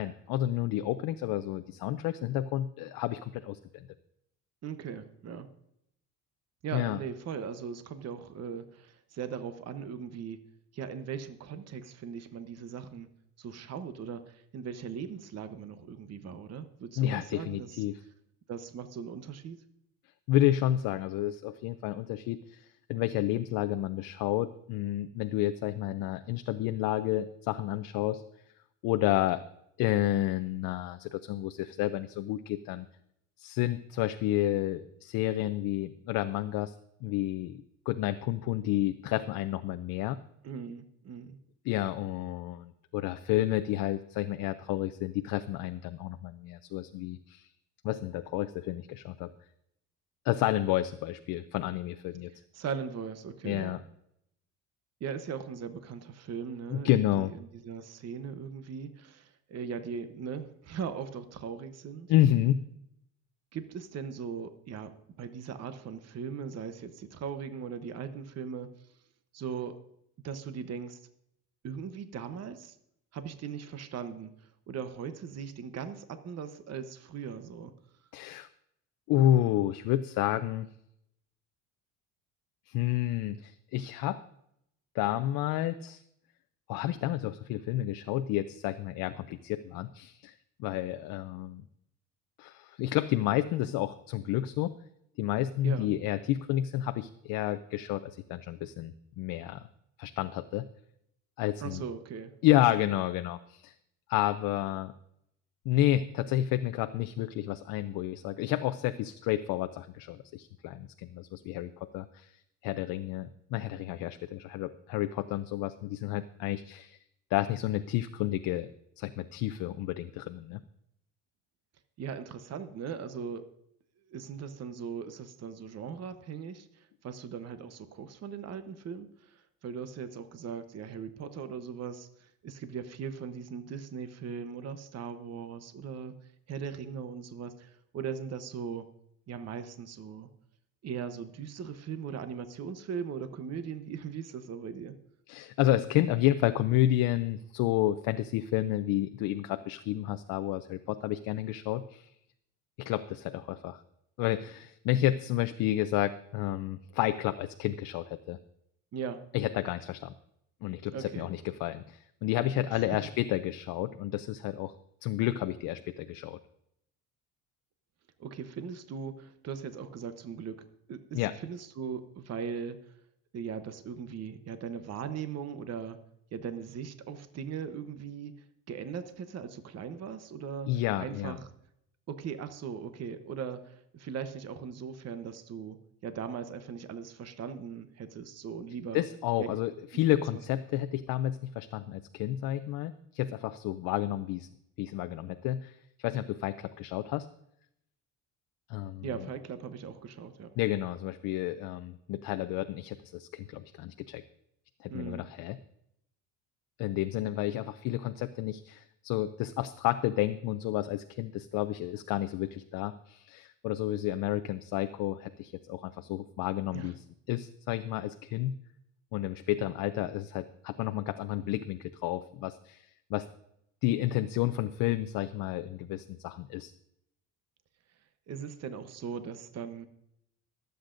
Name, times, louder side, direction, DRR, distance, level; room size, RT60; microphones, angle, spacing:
voice 1, 0.0-3.9 6.7-7.0 17.0-18.0 20.3-28.2 28.8-29.4 29.8-32.9 33.4-36.7 37.0-40.2 41.6-47.5 47.8-49.3 50.2-52.3 53.4-53.8 56.7-57.3 62.1-62.6 78.1-78.5 79.1-80.7 82.7-84.2 84.9-86.0 86.7-90.3 90.6-91.7 92.4-94.7 95.2-99.6 100.0-100.7 101.4-101.8 102.4-103.7 104.1-104.9 105.7-117.0 117.3-118.7 119.0-120.6 145.3-152.1 152.8-153.8 154.2-158.4 159.3-160.1 160.6-164.7 165.0-166.4 171.1-171.3 180.7-181.4 188.9-194.5 194.8-197.3 198.7-199.1 200.6-204.2 204.8-205.6 206.8-217.0 217.3-218.5 219.1-223.3 223.8-226.7, left 14 dB, 70° left, 10 dB, 0.6 m, -30 dB
voice 2, 4.6-5.5 6.6-10.4 10.7-13.1 13.4-17.8 18.5-19.6 40.4-41.4 52.5-53.8 55.0-62.1 63.5-64.9 65.2-68.7 69.3-69.8 70.2-71.0 71.6-72.8 73.1-77.7 95.6-95.9 101.6-102.3 122.0-123.5 124.1-136.2 136.5-138.9 139.3-140.3 140.8-145.0 158.9-159.2 160.9-161.3 162.7-162.8 168.2-170.6 170.9-172.9 173.3-176.0 176.3-178.3 178.7-180.7 181.0-181.5 182.1-185.8 186.0-189.0 189.4-189.5 199.0-200.5 204.9-205.3 216.7-216.9 228.3-229.9, right 7 dB, 45° right, 10 dB, 0.9 m, -39 dB
22.0 x 8.0 x 2.6 m, 0.75 s
supercardioid pair, 90°, 36 cm